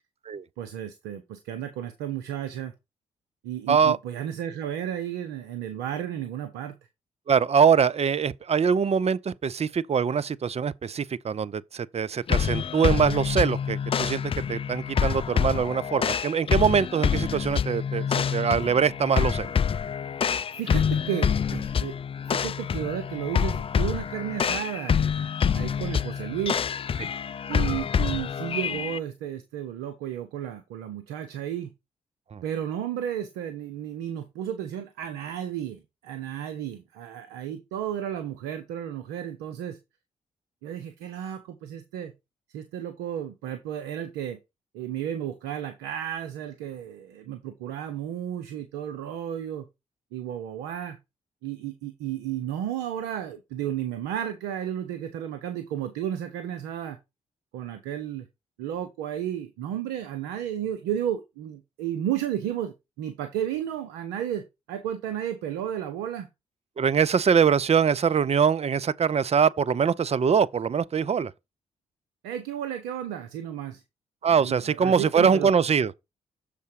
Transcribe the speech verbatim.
Sí. Pues, este, pues, que anda con esta muchacha, y y y, Ah, pues, ya ni se deja ver ahí en en el barrio ni en ninguna parte. claro, ahora, eh, esp ¿hay algún momento específico o alguna situación específica en donde se te se te acentúen más los celos, que que tú sientes que te están quitando a tu hermano de alguna forma? ¿Qué en qué momentos, en qué situaciones te te se te alebresta más los celos? Fíjate que, este, fíjate que ahora que lo dices, hubo una carne asada ahí con el José Luis, Sí. y y sí llegó este este loco, llegó con la con la muchacha ahí, Mm, pero no, hombre, este, ni ni ni nos puso atención a nadie, a nadie. A a ahí todo era la mujer, todo era la mujer. Entonces, yo dije: "Qué loco, pues, este, si este loco", por ejemplo, era el que, eh, me iba y me buscaba a la casa, el que me procuraba mucho y todo el rollo, y guau, guau, guau. Y y y y y no, ahora, digo, ni me marca, él no tiene que estarme marcando, y como te digo, en esa carne asada con aquel loco ahí, no, hombre, a nadie, yo yo digo, mm, y muchos dijimos: "Ni para qué vino", a nadie, haz de cuenta, nadie peló de la bola. pero en esa celebración, esa reunión, en esa carne asada, por lo menos te saludó, por lo menos te dijo hola. "Hey, ¿qué húbole? ¿Qué onda?", así nomás, Ah, o sea, así así como si así fueras como un te lo conocido.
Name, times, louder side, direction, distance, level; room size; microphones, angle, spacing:
voice 1, 0.6-2.7 3.4-6.8 20.5-21.9 22.3-25.1 25.5-26.7 27.5-31.7 32.4-39.8 40.6-42.1 42.5-44.4 44.7-49.7 50.1-51.0 51.4-57.0 57.5-58.3 58.6-66.3 72.2-73.8 74.4-75.5, right 10 dB, 80° right, 0.8 m, -33 dB
voice 2, 7.3-14.2 14.5-19.5 32.3-32.4 66.8-71.3 74.2-75.9, right 6 dB, 40° right, 0.6 m, -23 dB
sound 1, 12.3-29.0, left 7 dB, 35° left, 0.4 m, -27 dB
6.7 x 5.0 x 4.8 m
hypercardioid pair, 40°, 16 cm